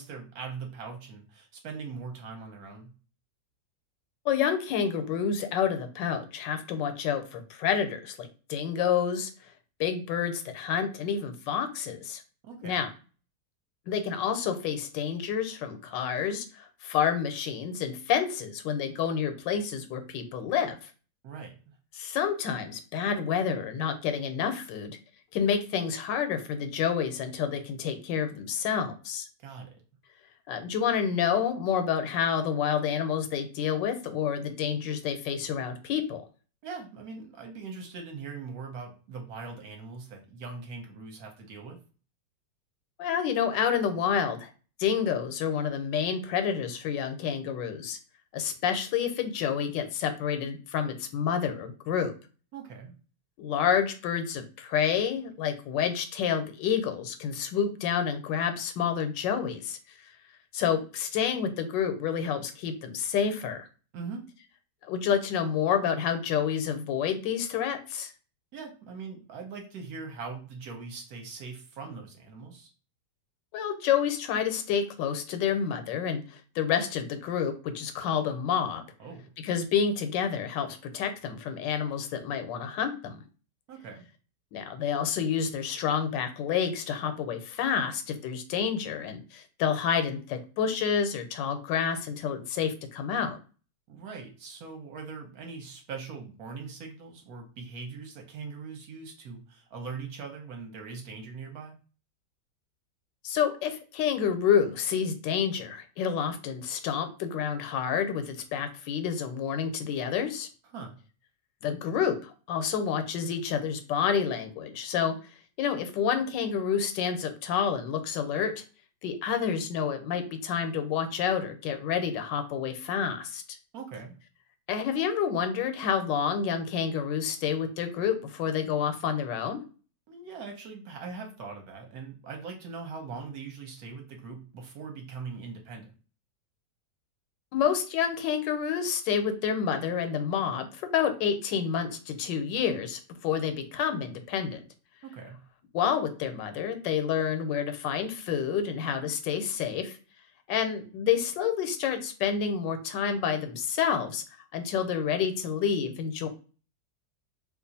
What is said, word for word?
they're out of the pouch and spending more time on their own? Well, young kangaroos out of the pouch have to watch out for predators like dingoes, big birds that hunt, and even foxes. Okay. Now, they can also face dangers from cars, farm machines, and fences when they go near places where people live. Right. Sometimes bad weather or not getting enough food can make things harder for the joeys until they can take care of themselves. Got it. Uh, do you want to know more about how the wild animals they deal with or the dangers they face around people? Yeah, I mean, I'd be interested in hearing more about the wild animals that young kangaroos have to deal with. Well, you know, out in the wild, dingoes are one of the main predators for young kangaroos, especially if a joey gets separated from its mother or group. Okay. Large birds of prey, like wedge tailed eagles, can swoop down and grab smaller joeys. So, staying with the group really helps keep them safer. Mm-hmm. Would you like to know more about how joeys avoid these threats? Yeah, I mean, I'd like to hear how the joeys stay safe from those animals. Well, joeys try to stay close to their mother and the rest of the group, which is called a mob, Oh, because being together helps protect them from animals that might want to hunt them. okay. Now, they also use their strong back legs to hop away fast if there's danger, and they'll hide in thick bushes or tall grass until it's safe to come out. Right. So, are there any special warning signals or behaviors that kangaroos use to alert each other when there is danger nearby? So, if a kangaroo sees danger, it'll often stomp the ground hard with its back feet as a warning to the others. Huh. The group also watches each other's body language. So, you know, if one kangaroo stands up tall and looks alert, the others know it might be time to watch out or get ready to hop away fast. Okay. And have you ever wondered how long young kangaroos stay with their group before they go off on their own? I mean, yeah, actually, I have thought of that, and I'd like to know how long they usually stay with the group before becoming independent. Most young kangaroos stay with their mother and the mob for about eighteen months to two years before they become independent. Okay. While with their mother, they learn where to find food and how to stay safe, and they slowly start spending more time by themselves until they're ready to leave and join.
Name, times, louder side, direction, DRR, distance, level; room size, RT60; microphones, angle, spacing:
voice 1, 0.0-2.9 12.4-12.9 21.2-21.6 29.4-29.8 36.6-41.8 52.5-53.0 63.9-64.3 68.5-72.7 79.0-79.3 83.7-84.0 93.9-101.7 110.7-111.0 123.7-124.2 130.1-135.9 145.0-145.4, right 5 dB, 65° right, 2 dB, 1.1 m, -41 dB
voice 2, 4.2-9.3 9.8-12.2 12.6-12.9 13.9-20.9 21.9-24.9 25.3-29.2 30.5-36.2 43.0-44.5 44.8-48.0 48.3-52.1 53.4-60.0 60.5-63.7 64.9-68.1 73.5-78.8 79.4-83.2 84.5-93.4 103.2-110.5 111.6-115.1 115.6-118.6 119.0-123.4 124.7-129.6 137.5-144.6 145.7-150.0 150.5-154.2 154.5-156.3, left 7 dB, 90° left, 7 dB, 1.3 m, -29 dB
2.9 x 2.4 x 3.9 m, 0.36 s
omnidirectional pair, 1.9 m